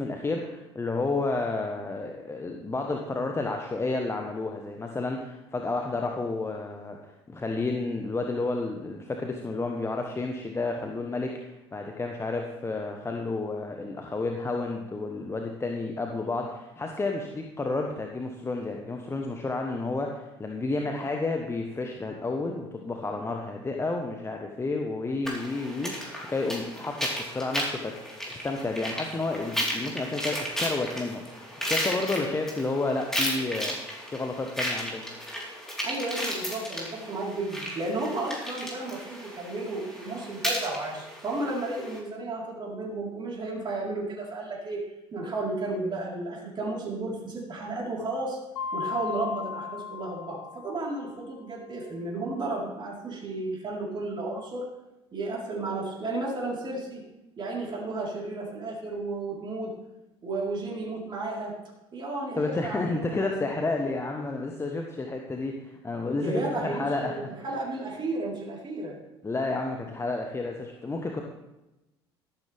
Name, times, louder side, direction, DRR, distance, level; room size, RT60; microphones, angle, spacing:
voice 1, 0.0-28.0 28.3-35.1 62.3-67.2 69.2-71.2, left 3 dB, 20° left, 3 dB, 1.3 m, -31 dB
sound 1, 25.2-42.0, equal, 5° left, 4.2 m, -34 dB
voice 2, 35.8-44.8 45.1-48.4 48.7-54.6 55.1-57.0 57.4-59.7 60.2-61.5 61.9-63.5 66.2-68.9 71.1-71.2, right 2 dB, 35° right, -4 dB, 4.4 m, -33 dB
Mallet percussion, 48.6-51.2, left 6 dB, 70° left, 1.4 m, -36 dB
13.5 x 11.5 x 3.6 m, 0.97 s
figure-of-eight pair, 60°, 14 cm